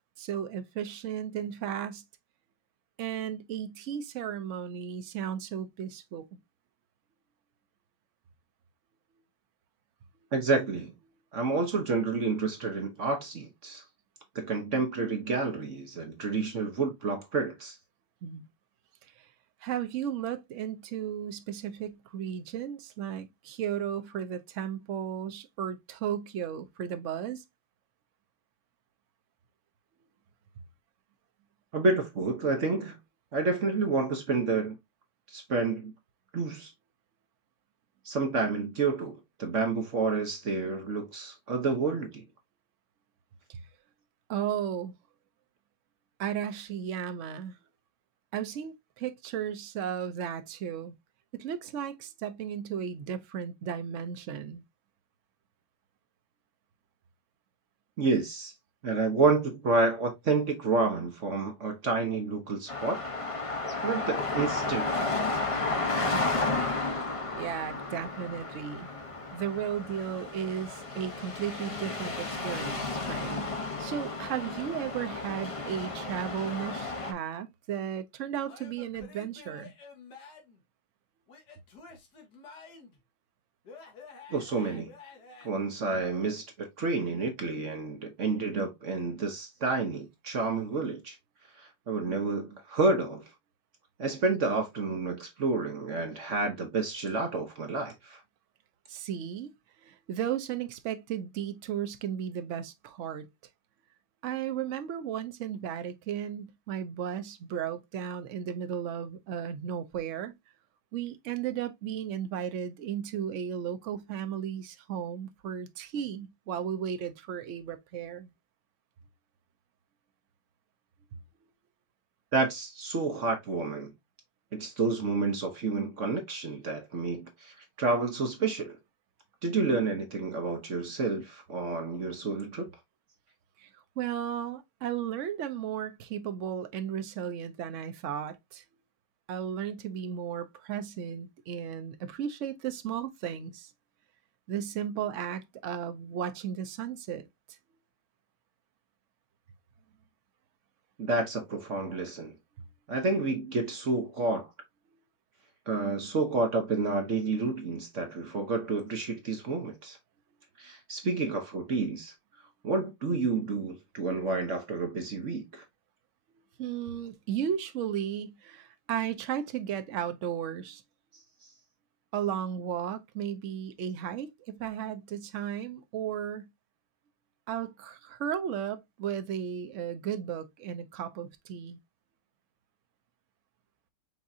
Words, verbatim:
So efficient and fast. And a tea ceremony sounds so peaceful. Exactly. I'm also generally interested in art scenes, the contemporary galleries and traditional woodblock prints. Have you looked into specific regions like Kyoto for the temples or Tokyo for the buzz? A bit of both, I think. I definitely want to spend the spend two, s- some time in Kyoto. The bamboo forest there looks otherworldly. Oh, Arashiyama. I've seen pictures of that too. It looks like stepping into a different dimension. Yes, and I want to try authentic ramen from a tiny local spot, not the instant ramen. Yeah, definitely. The real deal is a completely different experience, right? So, have you ever had a travel mishap that turned out to be an I'm a adventure? liberated man with a twisted mind. Oh, so many. Once I missed a train in Italy and ended up in this tiny, charming village I would never heard of. I spent the afternoon exploring and had the best gelato of my life. See, those unexpected detours can be the best part. I remember once in Vatican, my bus broke down in the middle of uh, nowhere. We ended up being invited into a local family's home for tea while we waited for a repair. That's so heartwarming. It's those moments of human connection that make travel so special. Did you learn anything about yourself on your solo trip? Well, I learned I'm more capable and resilient than I thought. I learned to be more present and appreciate the small things, the simple act of watching the sunset. That's a profound lesson. I think we get so caught, uh, so caught up in our daily routines that we forget to appreciate these moments. Speaking of routines, what do you do to unwind after a busy week? Hmm, usually, I try to get outdoors. A long walk, maybe a hike if I had the time, or I'll curl up with a, a good book and a cup of tea.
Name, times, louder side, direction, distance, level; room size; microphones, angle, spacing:
voice 1, 0.2-2.0 3.0-6.3 18.2-18.5 19.0-19.3 19.6-27.4 43.5-43.6 44.3-44.9 46.2-47.5 48.3-50.9 51.3-54.6 66.0-67.0 67.3-68.9 69.3-79.7 98.9-99.5 99.8-103.3 104.2-110.3 110.9-118.3 133.6-138.6 139.3-143.7 144.5-147.2 166.6-170.8 172.1-176.5 177.5-181.8, right 9 dB, 70° right, 0.7 m, -35 dB
voice 2, 10.3-10.9 11.3-13.8 14.3-17.8 31.7-33.0 33.3-34.8 35.3-35.9 36.3-36.7 38.0-42.2 58.0-58.5 58.8-63.0 63.4-63.5 63.8-65.5 84.3-84.9 85.4-91.2 91.6-93.2 94.0-98.2 122.3-123.9 124.5-128.8 129.4-132.7 151.0-152.3 152.9-154.5 155.7-160.0 160.6-162.1 162.6-165.6, right 3 dB, 50° right, 1.1 m, -29 dB
sound 1, 62.7-77.1, left 3 dB, 30° left, 0.6 m, -33 dB
Male speech man speaking / Yell / Laughter, 78.4-80.6 81.3-83.0 83.6-85.5, left 4 dB, 60° left, 1.9 m, -50 dB
5.7 x 3.6 x 2.6 m
omnidirectional pair, 2.0 m